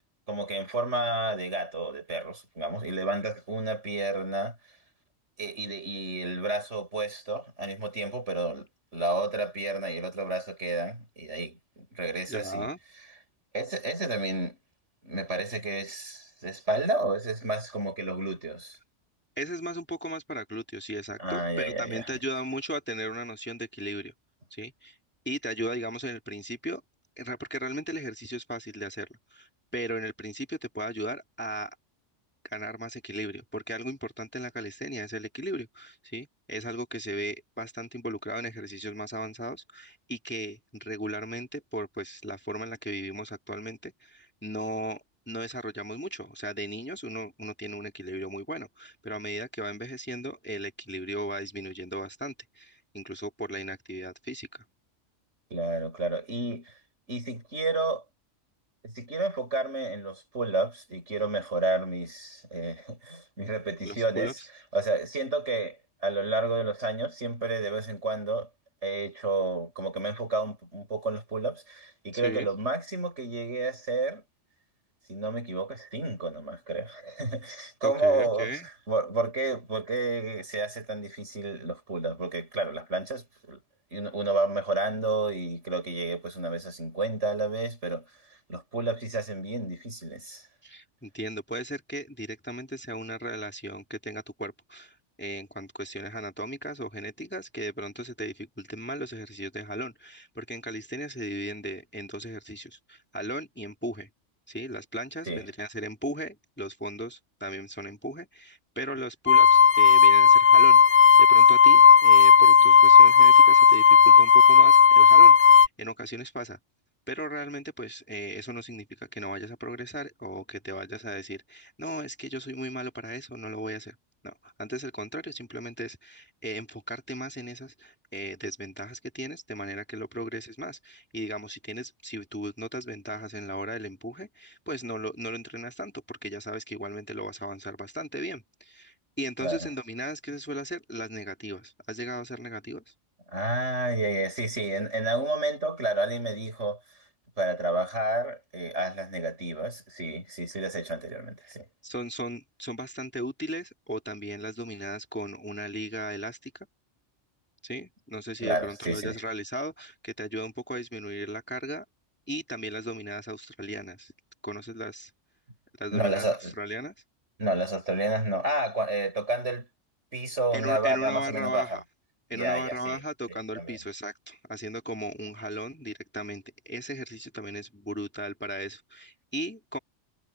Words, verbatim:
como que en forma de gato o de perro, supongamos, y levantas una pierna eh, y, de- y el brazo opuesto al mismo tiempo, pero la otra pierna y el otro brazo quedan, y de ahí regresas y... Ya. Ese, ese también me parece que es de espalda o ese es más como que los glúteos. Ese es más un poco más para glúteos, sí, exacto, Ah, ya, pero ya, también te ya. ayuda mucho a tener una noción de equilibrio, ¿sí? Y te ayuda, digamos, en el principio, en re- porque realmente el ejercicio es fácil de hacerlo, pero en el principio te puede ayudar a ganar más equilibrio, porque algo importante en la calistenia es el equilibrio, ¿sí? Es algo que se ve bastante involucrado en ejercicios más avanzados y que regularmente, por pues la forma en la que vivimos actualmente, no, no desarrollamos mucho. O sea, de niños uno, uno tiene un equilibrio muy bueno, pero a medida que va envejeciendo, el equilibrio va disminuyendo bastante, incluso por la inactividad física. Claro, claro. Y, y si quiero, si quiero enfocarme en los pull-ups y quiero mejorar mis, eh, mis Los repeticiones, pull-ups. o sea, siento que a lo largo de los años, siempre de vez en cuando he hecho, como que me he enfocado un, un poco en los pull-ups y creo que Sí. lo máximo que llegué a hacer, si no me equivoco, es cinco nomás, creo. Ok, ok. ¿Cómo, por, por qué, por qué se hace tan difícil los pull-ups? Porque, claro, las planchas, y uno, uno va mejorando y creo que llegué pues una vez a cincuenta a la vez, pero los pull-ups sí se hacen bien difíciles. Entiendo, puede ser que directamente sea una relación que tenga tu cuerpo en cuanto a cuestiones anatómicas o genéticas que de pronto se te dificulten más los ejercicios de jalón, porque en calistenia se dividen de, en dos ejercicios, jalón y empuje, ¿sí? Las planchas Sí, vendrían a ser empuje, los fondos también son empuje, pero los pull-ups eh, vienen a ser jalón. De pronto a ti, eh, por tus cuestiones genéticas, se te dificulta un poco más el jalón. En ocasiones pasa. Pero realmente, pues, eh, eso no significa que no vayas a progresar o que te vayas a decir, no, es que yo soy muy malo para eso, no lo voy a hacer. No, antes al contrario, simplemente es eh, enfocarte más en esas eh, desventajas que tienes de manera que lo progreses más. Y digamos, si tienes, si tú notas ventajas en la hora del empuje, pues no lo, no lo entrenas tanto porque ya sabes que igualmente lo vas a avanzar bastante bien. Y entonces en claro. dominadas, ¿qué se suele hacer? Las negativas. ¿Has llegado a ser negativas? Ah, ya, ya, sí, sí. En, en algún momento, claro, alguien me dijo, para trabajar, eh, haz las negativas. Sí, sí, sí las he hecho anteriormente, sí. Son, son, son bastante útiles o también las dominadas con una liga elástica. ¿Sí? No sé si de Claro, pronto sí, lo sí. hayas realizado, que te ayuda un poco a disminuir la carga y también las dominadas australianas. ¿Conoces las, las No, las, dominadas australianas? no, las australianas no. Ah, cua- eh, tocando el piso, En, un- una en barra una más o barra menos baja, baja. en una Ya, ya, barra sí, baja sí, tocando el piso, también. exacto, haciendo como un jalón directamente. Ese ejercicio también es brutal para eso. Y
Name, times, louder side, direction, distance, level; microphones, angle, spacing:
voice 1, 0.3-4.6 5.4-8.7 8.9-12.7 13.5-14.6 15.0-18.8 21.2-22.1 55.5-56.7 57.1-58.0 58.8-64.4 64.7-65.8 66.0-68.5 68.8-74.2 75.1-78.5 78.9-83.6 83.9-88.1 88.5-90.5 105.3-105.5 139.4-139.7 143.3-146.8 147.4-151.6 158.4-159.2 165.9-166.5 167.4-169.7 170.1-171.8 172.3-173.0 173.6-173.8, right 2 dB, 70° right, 6.2 m, -30 dB
voice 2, 12.3-12.8 19.4-24.1 24.5-25.0 25.3-26.8 27.2-31.7 32.4-54.6 63.8-64.5 72.1-72.5 77.8-78.7 90.6-104.1 104.5-116.6 117.1-124.0 124.2-142.8 151.8-156.5 157.6-161.8 162.3-164.1 164.4-165.1 165.8-166.9 170.5-171.8 172.3-179.8, right 1 dB, 10° left, 2.3 m, -37 dB
sound 1, 109.3-115.7, left 6 dB, 75° left, 1.2 m, -14 dB
omnidirectional pair, 1.2 m